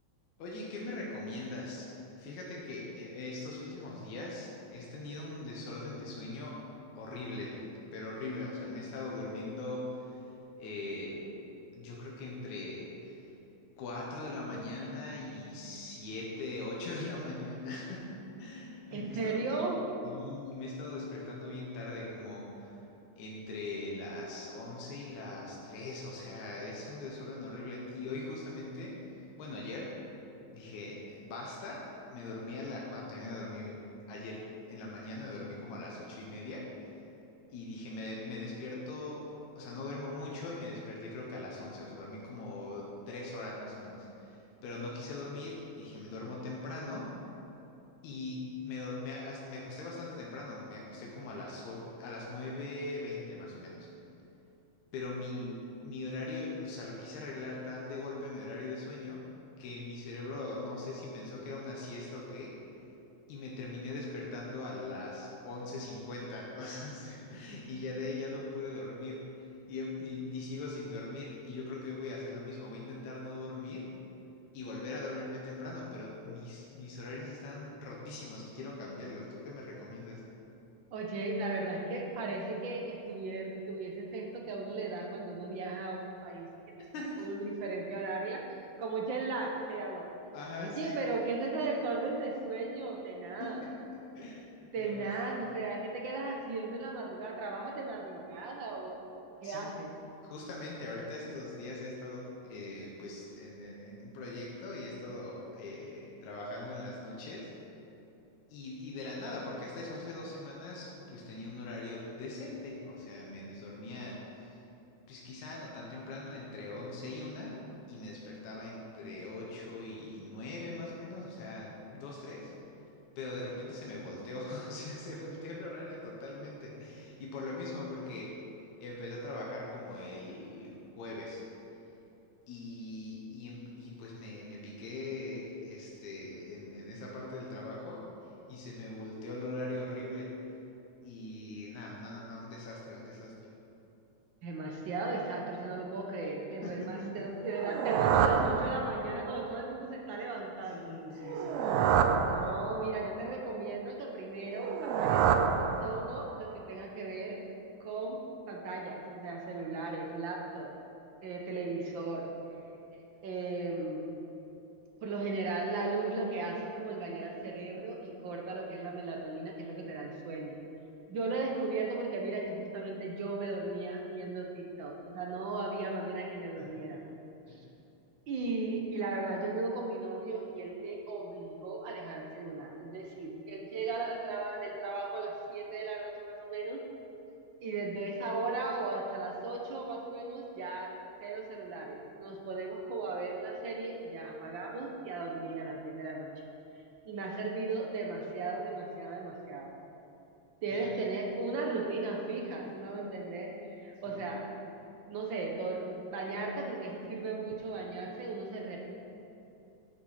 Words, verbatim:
Oye, ¿qué me recomiendas? Fíjate que e estos últimos días he tenido un desorden de sueño horrible, pero horrible. O sea, me he estado durmiendo, eh, yo creo que entre cuatro de la mañana y siete, ocho de la mañana. ¿En serio? Y me he estado despertando bien tarde, como entre las once y las tres. O sea, es un desorden horrible. Y hoy justamente, bueno, ayer dije, basta, me dormí a la, cuando tenía que dormir ayer en la mañana, me dormí como a las ocho y media, y dije, me, me despierto, o sea, no duermo mucho, y me desperté creo que a las once. O sea, dormí como tres horas más o menos, pero no quise dormir, dije, me duermo temprano, y me, dor- me, me acosté bastante temprano, me acosté como a las, o- a las nueve veinte más o menos, pero mi, mi horario, o sea, lo quise arreglar tan de golpe mi horario de sueño, que mi cerebro, no sé si pensó que era una siesta o qué, y me terminé despertando a las once cincuenta. O sea, y ya de ahí ya no pude dormir, y, y- y sigo sin dormir, y yo creo que voy a hacer lo mismo, voy a intentar no dormir y volver a dormirme temprano, pero mis, mis horarios están rotísimos y quiero cambiarlos. ¿Tú qué me recomiendas? Oye, la verdad es que parece que estuviera, tuviese ese efecto que a uno le da cuando uno viaja a otro país y que te toca con un diferente horario, como jet lag se llama. Ajá, Oye, pero ¿qué es ese sí. desorden de sueño? Tenaz, No, tenaz, o sea, ¿qué te quedas haciendo en la madrugada? ¿Trabajas de madrugada o, o qué haces? sí, justamente ahorita estos días he estado eh, pues en, en- en un proyecto y he estado eh, trabajando en las noches, y, y de la nada, porque hasta eso hace dos semanas pues tenía un horario decente. O sea, me dormía pues quizá no tan temprano, entre once y una, y me despertaba entre ocho y nueve más o menos. O sea, dos tres, pero de repente se me volteó. O sea, se volteó el horario totalmente, y por lo mismo, porque empecé a trabajar como el jueves, y, y, em- y, pues me, me piqué este, en, en esa parte del trabajo, y se me volteó el horario horrible, y nada, no, no, no, un desastre, un desastre. Demasiado desastre, eso no lo puedo creer. Te duermas, te, te, te duermas a las ocho de la mañana cuando todo el mundo se está levantando. Sí, sí, sí. No, mira, yo te recomiendo que primero apagues todo lo que tenga que ver con pantallas, o sea, celulares, laptop, eh, televisor. Em, por lo general, la luz lo que hace es como engañar al cerebro y corta lo que es la melatonina, que es lo que te da el sueño. Yo lo he descubierto porque mira que justamente yo me dormía viendo TikTok, o sea, no había manera que me durmiera. Y, y la verdad, yo vivo con mi novio y él me obligó a dejar el celular. Es decir, él llega al traba- del trabajo a las siete de la noche más o menos y desde esa hora o hasta las ocho más o menos ya cero celulares. Nos ponemos como a ver una serie y ya apagamos y a dormir a las diez de la noche. Y me ha servido demasiado, demasiado, demasiado. Debes tener Sí, una rutina fija, si me hago entender. O sea, sí. no sé, dor- bañarte porque eso sirve mucho bañarse, uno se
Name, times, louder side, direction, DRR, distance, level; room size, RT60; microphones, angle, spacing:
voice 1, 0.4-1.9 2.2-6.7 7.0-7.7 7.9-10.2 10.6-11.3 11.7-13.3 13.8-19.5 20.0-22.8 23.2-30.0 30.5-36.9 37.5-47.1 48.0-53.9 54.9-59.2 59.6-62.6 63.3-74.0 74.5-80.2 86.9-87.3 90.3-91.0 93.4-93.8 94.2-95.4 99.4-99.7 100.2-107.5 108.5-114.6 115.1-117.6 117.9-122.5 123.2-128.4 128.8-131.4 132.5-140.4 141.0-143.5 146.6-147.3 150.7-152.3 176.6-177.0 177.5-177.7 200.7-200.9 204.1-204.2, left 2 dB, 75° left, -3 dB, 2.5 m, -41 dB
voice 2, 18.9-19.8 80.9-86.5 86.8-90.1 90.6-93.7 94.7-99.0 99.4-99.9 144.4-151.2 152.2-155.3 155.8-157.4 157.8-160.7 161.2-162.3 163.2-164.2 165.0-170.6 171.1-177.0 178.3-186.8 187.6-190.9 191.2-196.3 197.0-199.7 200.6-204.4 205.1-208.8, right 3 dB, 65° right, 0 dB, 1.2 m, -36 dB
sound 1, 147.4-149.3 151.2-153.1 154.5-156.4, right 7 dB, 85° right, 2.0 m, -28 dB
10.5 x 6.6 x 4.9 m, 2.9 s
omnidirectional pair, 3.4 m